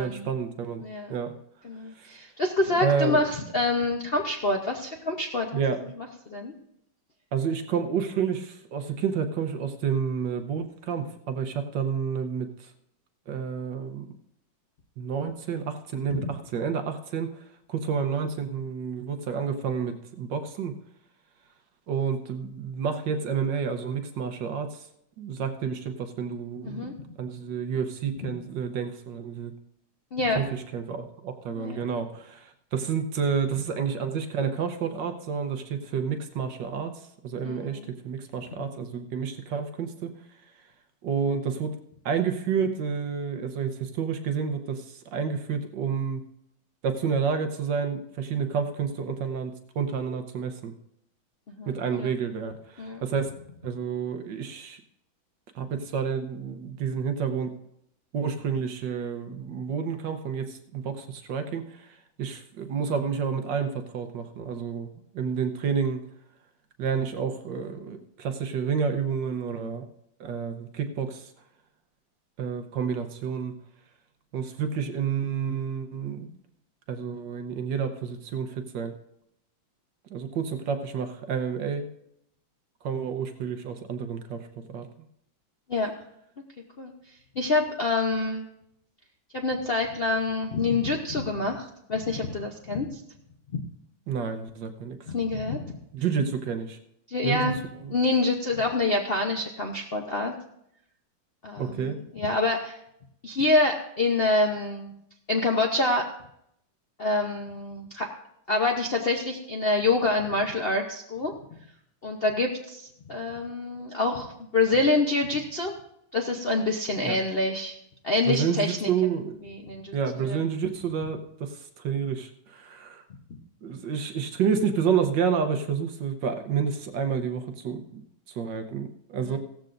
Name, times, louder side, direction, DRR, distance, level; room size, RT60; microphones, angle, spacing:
voice 1, 0.0-0.8 1.1-1.3 2.0-2.2 2.8-3.2 5.5-5.8 7.3-12.7 13.3-14.1 15.0-20.7 21.9-24.8 25.2-26.9 27.2-29.5 30.4-40.1 41.0-41.8 42.0-46.2 46.8-50.7 51.7-53.3 53.6-54.8 55.5-57.6 58.1-61.9 62.2-66.0 66.8-69.8 70.2-71.3 72.4-73.5 74.3-76.4 76.9-78.9 80.1-81.9 82.8-84.8 94.1-95.0 95.9-96.8 97.2-97.5 97.8-97.9 101.6-102.0 117.0-117.2 118.3-119.4 119.9-123.0 123.6-129.4, right 6 dB, 70° right, 6 dB, 1.5 m, -29 dB
voice 2, 0.8-1.1 1.6-5.6 6.3-6.6 16.1-16.3 26.6-26.9 28.2-28.3 30.1-30.4 31.6-31.8 37.4-37.9 51.5-52.1 52.8-53.0 85.7-85.9 86.8-86.9 87.4-88.5 89.3-93.0 93.5-93.6 95.1-95.8 97.1-97.6 97.9-100.3 101.4-102.8 103.2-104.9 105.3-106.1 107.0-108.1 108.5-111.3 112.0-115.7 116.1-117.8 118.0-118.9 119.5-119.9 120.2-120.4 129.2-129.4, left 2 dB, 50° left, 2 dB, 0.7 m, -26 dB
16.5 x 13.5 x 2.6 m, 0.76 s
omnidirectional pair, 2.2 m